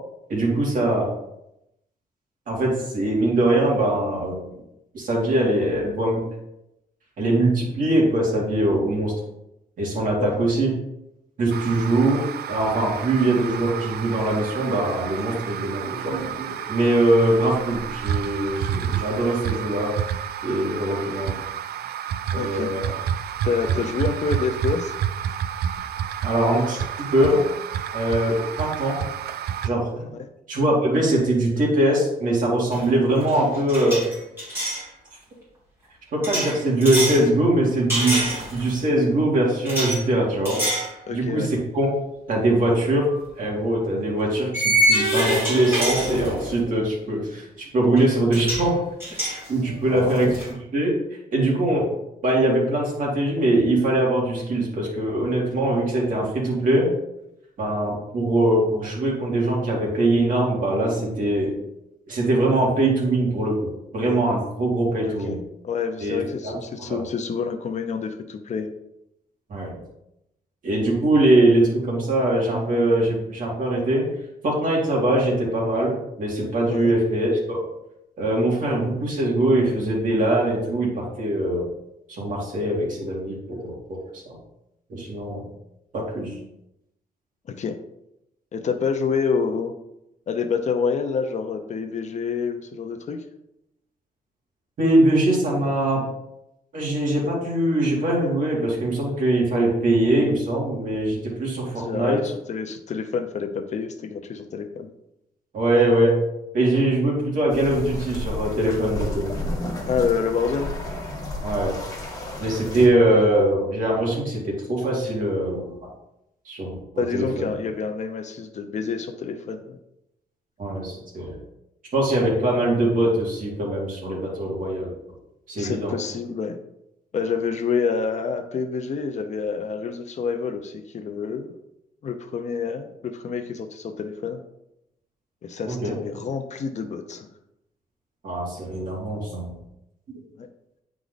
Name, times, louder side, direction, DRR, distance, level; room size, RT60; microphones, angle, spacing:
voice 1, 0.3-1.1 2.5-4.4 4.9-6.2 7.2-9.1 9.8-10.7 11.4-19.9 20.4-21.4 22.3-22.9 26.2-27.4 27.9-29.0 29.6-29.8 30.5-34.0 36.1-38.2 38.5-40.6 41.1-41.9 42.3-43.1 43.4-47.4 47.7-48.8 49.3-50.4 50.7-50.9 51.3-51.9 52.2-56.9 57.6-61.5 62.1-65.4 66.0-66.5 66.9-67.0 69.5-69.8 70.6-74.1 74.4-77.6 78.2-81.7 82.1-84.0 84.3-84.4 84.9-85.4 85.9-86.3 94.8-96.0 96.7-102.2 105.5-106.1 106.5-109.3 111.4-111.8 112.4-115.6 116.5-117.5 120.6-121.4 121.9-124.9 125.5-125.9 135.7-136.0 138.2-139.6, right 1 dB, 55° right, -3 dB, 2.8 m, -22 dB
sound 1, 11.5-29.7, right 9 dB, 85° right, 0.4 m, -30 dB
voice 2, 22.4-22.7 23.4-24.9 41.1-41.5 50.0-50.1 65.0-65.4 65.6-68.7 76.7-76.9 87.6-87.8 88.5-89.7 90.3-93.2 101.8-104.9 109.9-110.7 117.0-119.8 125.5-126.6 127.1-131.5 132.0-134.4 135.4-137.3 140.4-140.5, left 5 dB, 45° left, 7 dB, 0.6 m, -27 dB
sound 2, 32.7-33.0 33.2-34.8 36.2-37.2 37.9-38.8 39.7-40.0 40.5-40.9 41.4-41.5 43.1-43.2 44.5-46.6 48.0-48.1 48.3-48.7 49.0-50.5, equal, 15° right, 2.9 m, -25 dB
sound 3, 107.5-112.9, left 1 dB, 25° left, 1.7 m, -32 dB
9.1 x 4.8 x 4.0 m, 0.84 s
wide cardioid pair, 170°, 16 cm